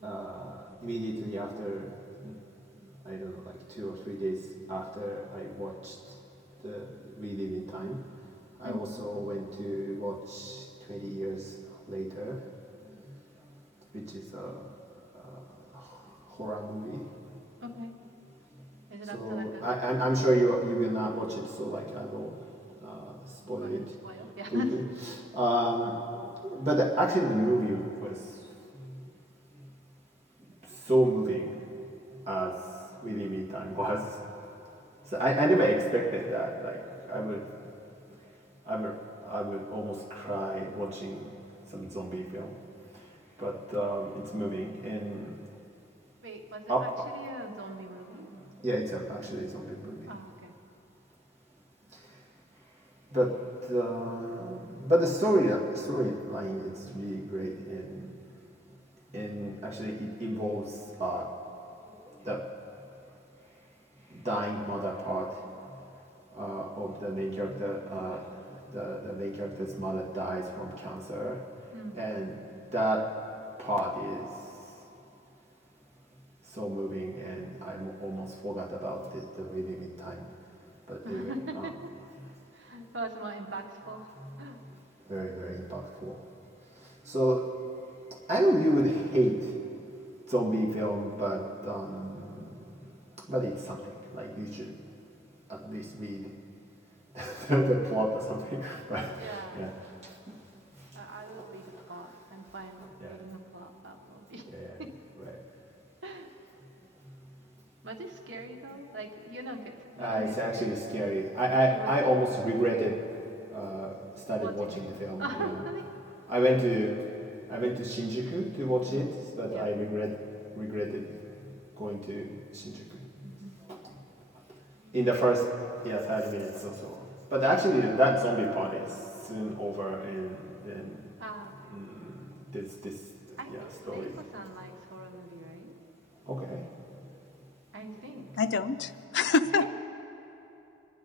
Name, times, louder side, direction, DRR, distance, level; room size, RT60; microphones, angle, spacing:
voice 1, 0.0-1.9 2.2-2.4 2.8-4.4 4.7-5.9 6.6-6.9 7.2-8.0 8.6-11.5 11.9-12.4 13.9-14.7 15.3-15.4 15.9-16.0 16.4-17.0 19.1-22.4 22.8-23.2 23.4-23.9 24.5-24.8 25.3-28.2 30.9-31.5 32.3-32.6 33.0-34.1 35.1-36.8 37.1-37.5 38.7-39.0 39.2-41.3 41.7-42.6 43.4-45.3 46.7-47.1 48.3-50.0 53.1-53.4 53.7-58.1 59.1-60.7 61.0-61.3 62.2-62.5 64.1-65.4 66.3-71.4 71.9-72.4 72.7-73.1 73.6-74.3 76.5-80.2 80.9-81.7 84.2-84.4 85.1-86.2 87.1-87.4 88.3-89.5 90.3-92.5 93.3-93.8 94.1-94.7 95.5-96.3 97.1-99.7 101.4-101.7 103.0-103.2 104.5-104.8 105.2-105.4 110.0-113.0 113.5-115.5 116.3-117.0 117.5-119.1 119.4-120.2 120.5-121.1 121.8-122.8 123.2-123.8 124.9-125.5 125.8-127.0 127.3-131.0 131.7-132.9 133.3-134.1 136.3-136.7, right 1 dB, 35° right, -2 dB, 2.0 m, -31 dB
voice 2, 17.6-17.9 18.9-19.7 23.6-24.7 46.2-48.3 50.0-50.6 71.7-72.0 81.0-81.9 82.5-84.1 84.4-84.6 99.2-99.6 100.9-104.5 104.8-104.9 106.0-106.3 107.8-110.8 111.7-111.9 114.4-114.9 115.2-115.9 118.9-119.1 119.5-119.8 131.2-131.8 133.4-135.9 137.7-138.3 139.5-139.7, right 1 dB, 80° right, 4 dB, 1.2 m, -41 dB
voice 3, 138.4-139.7, left 4 dB, 65° left, 11 dB, 0.5 m, -26 dB
25.5 x 10.5 x 4.0 m, 2.9 s
head